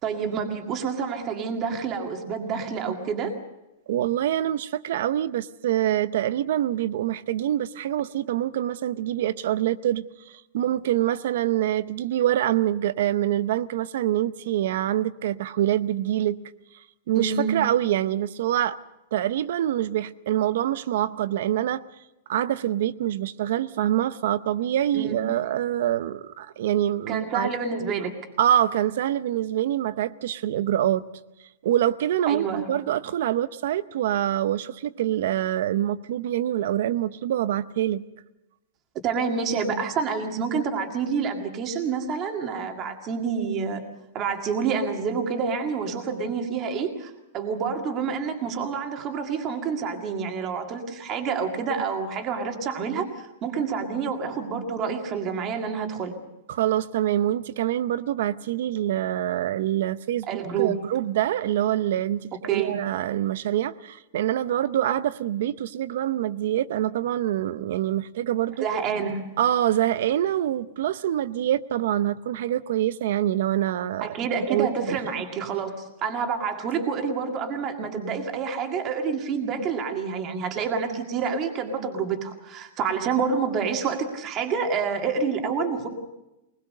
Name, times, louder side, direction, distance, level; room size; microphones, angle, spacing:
voice 1, 0.0-3.3 17.2-17.6 24.9-25.2 27.1-28.1 32.3-32.7 39.0-43.8 44.1-56.2 60.3-60.8 62.4-62.8 68.6-69.2 74.0-85.9, right 5 dB, 20° right, 2.1 m, -28 dB
voice 2, 3.9-16.4 17.1-18.8 19.1-21.9 22.3-27.5 28.4-31.0 31.6-38.0 56.5-68.7 69.4-74.2 74.5-75.0, right 12 dB, 55° right, 0.7 m, -25 dB
22.0 x 21.0 x 6.6 m
supercardioid pair, 180°, 0 cm